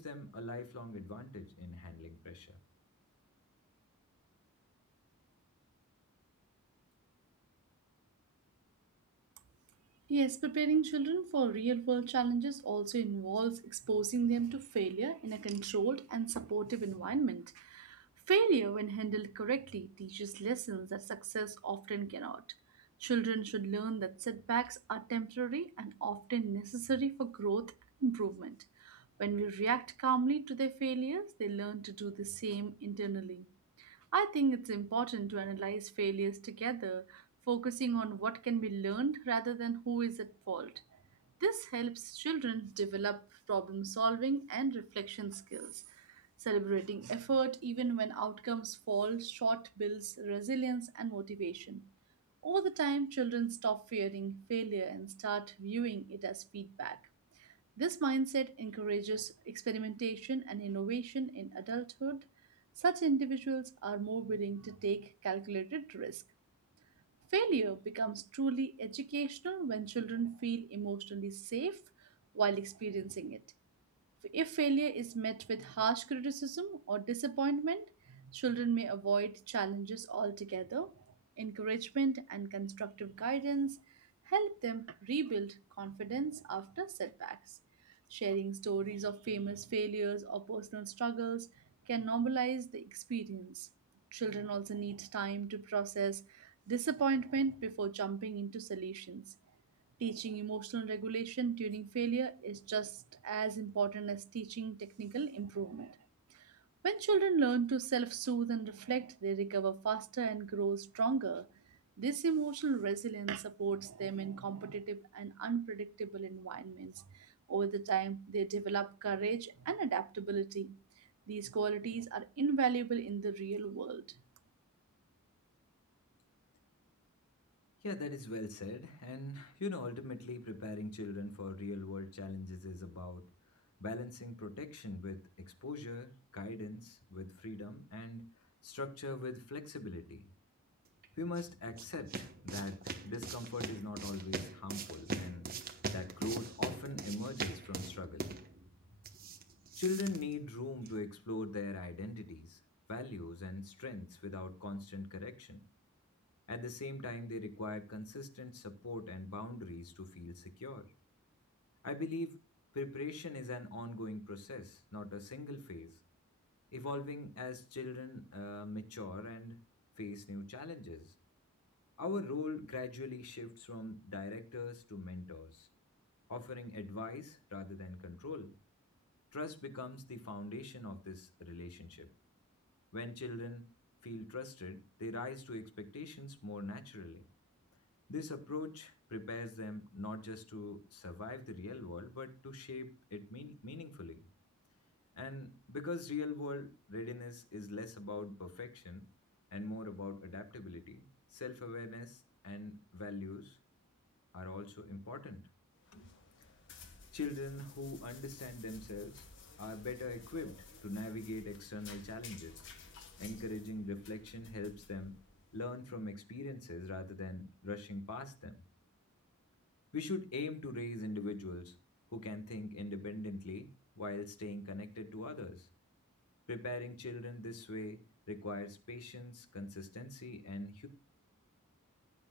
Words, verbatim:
them a lifelong advantage in handling pressure. Yes, preparing children for real world challenges also involves exposing them to failure in a controlled and supportive environment. Failure, when handled correctly, teaches lessons that success often cannot. Children should learn that setbacks are temporary and often necessary for growth and improvement. When we react calmly to their failures, they learn to do the same internally. I think it's important to analyze failures together, focusing on what can be learned rather than who is at fault. This helps children develop problem solving and reflection skills. Celebrating effort even when outcomes fall short builds resilience and motivation. Over the time, children stop fearing failure and start viewing it as feedback. This mindset encourages experimentation and innovation in adulthood. Such individuals are more willing to take calculated risk. Failure becomes truly educational when children feel emotionally safe while experiencing it. If failure is met with harsh criticism or disappointment, children may avoid challenges altogether. Encouragement and constructive guidance help them rebuild confidence after setbacks. Sharing stories of famous failures or personal struggles can normalize the experience. Children also need time to process disappointment before jumping into solutions. Teaching emotional regulation during failure is just as important as teaching technical improvement. When children learn to self soothe and reflect, they recover faster and grow stronger. This emotional resilience supports them in competitive and unpredictable environments. Over the time, they develop courage and adaptability. These qualities are invaluable in the real world. Yeah, that is well said. And you know, ultimately, preparing children for real world challenges is about balancing protection with exposure, guidance with freedom, and structure with flexibility. We must accept that discomfort is not always harmful and that growth often emerges from struggle. Children need room to explore their identities, values, and strengths without constant correction. At the same time, they require consistent support and boundaries to feel secure. I believe preparation is an ongoing process, not a single phase, evolving as children uh, mature and face new challenges. Our role gradually shifts from directors to mentors, offering advice rather than control. Trust becomes the foundation of this relationship. When children feel trusted, they rise to expectations more naturally. This approach prepares them not just to survive the real world, but to shape it mean- meaningfully. And because real world readiness is less about perfection and more about adaptability, self awareness and values are also important. Children who understand themselves are better equipped to navigate external challenges. Encouraging reflection helps them learn from experiences rather than rushing past them. We should aim to raise individuals who can think independently while staying connected to others. Preparing children this way requires patience, consistency, and hu-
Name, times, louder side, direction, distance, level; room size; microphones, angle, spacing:
voice 1, 0.0-2.6 127.8-133.2 133.8-138.3 138.6-140.3 141.2-145.5 145.9-148.3 149.8-152.6 152.9-155.6 156.5-160.9 161.8-162.4 162.7-165.9 166.7-169.6 170.0-171.1 172.0-175.7 176.3-178.5 179.3-182.1 182.9-183.6 184.0-187.2 188.1-194.2 195.1-199.0 199.5-201.0 201.3-203.6 204.3-205.4 205.9-206.2 207.1-209.2 209.6-212.6 213.2-215.2 215.5-218.6 219.9-221.7 222.1-225.7 226.5-228.0 228.3-230.9, left 2 dB, 90° left, 1.5 m, -42 dB
voice 2, 10.1-22.4 23.0-27.7 28.0-28.6 28.8-33.5 33.8-40.7 41.4-43.2 43.5-45.8 46.4-51.8 52.4-57.0 57.8-62.2 62.8-66.2 67.3-71.8 72.3-73.4 74.2-80.9 81.4-83.8 84.3-87.4 88.1-91.5 91.9-93.7 94.1-99.2 100.0-102.9 103.2-106.0 106.8-111.5 112.0-117.0 117.5-120.8 121.3-124.1, right 5 dB, 85° right, 0.6 m, -34 dB
sound 1, 141.0-151.0, right 3 dB, 40° right, 1.1 m, -43 dB
sound 2, 205.7-215.7, left 4 dB, 55° left, 1.6 m, -55 dB
16.0 x 8.9 x 2.3 m
head